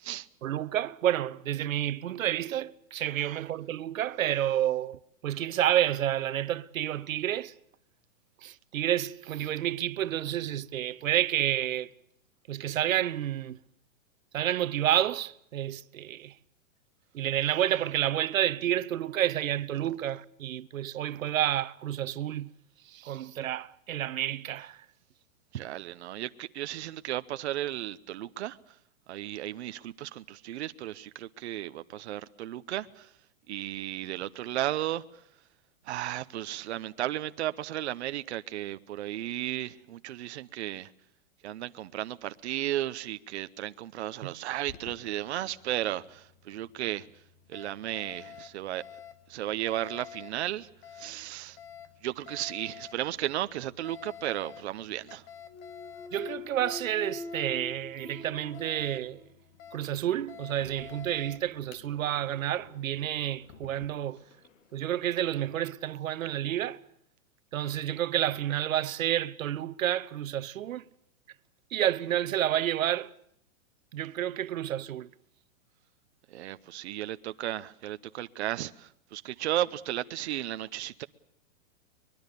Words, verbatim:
Toluca, bueno, desde mi punto de vista se vio mejor Toluca, pero pues quién sabe, o sea, la neta te digo Tigres, Tigres, como digo, es mi equipo, entonces este puede que pues que salgan salgan motivados, este y le den la vuelta porque la vuelta de Tigres Toluca es allá en Toluca y pues hoy juega Cruz Azul contra el América. Chale, no, yo, yo sí siento que va a pasar el Toluca. Ahí, ahí me disculpas con tus Tigres, pero sí creo que va a pasar Toluca. Y del otro lado, ah, pues lamentablemente va a pasar el América, que por ahí muchos dicen que, que andan comprando partidos y que traen comprados a los árbitros y demás, pero pues yo creo que el A M E se va, se va a llevar la final. Yo creo que sí, esperemos que no, que sea Toluca, pero pues vamos viendo. Yo creo que va a ser este directamente Cruz Azul, o sea, desde mi punto de vista Cruz Azul va a ganar, viene jugando, pues yo creo que es de los mejores que están jugando en la liga, entonces yo creo que la final va a ser Toluca, Cruz Azul, y al final se la va a llevar, yo creo que Cruz Azul. Eh, pues sí, ya le toca, ya le toca al C A S, pues que chava, pues te late si en la nochecita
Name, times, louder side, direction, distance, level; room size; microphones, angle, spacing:
voice 1, 0.4-7.5 8.4-11.9 12.5-13.6 14.3-16.3 17.1-22.5 22.9-24.8 25.5-25.6 44.2-44.3 56.1-59.2 59.7-64.2 64.7-66.8 67.5-70.8 71.7-73.1 73.9-75.1, right 12 dB, 85° right, 1.0 m, -30 dB
voice 2, 25.5-28.8 29.1-33.2 33.5-35.3 35.8-40.9 41.4-47.2 47.5-48.8 49.3-51.6 52.0-55.3 76.3-81.1, right 13 dB, 55° right, 0.8 m, -34 dB
Alarm, 44.5-63.9, left 8 dB, 35° left, 1.8 m, -51 dB
Thump thud, 55.4-59.4 59.9-64.6, left 3 dB, 70° left, 3.3 m, -46 dB
23.5 x 21.5 x 6.8 m
hypercardioid pair, 165°, 39 cm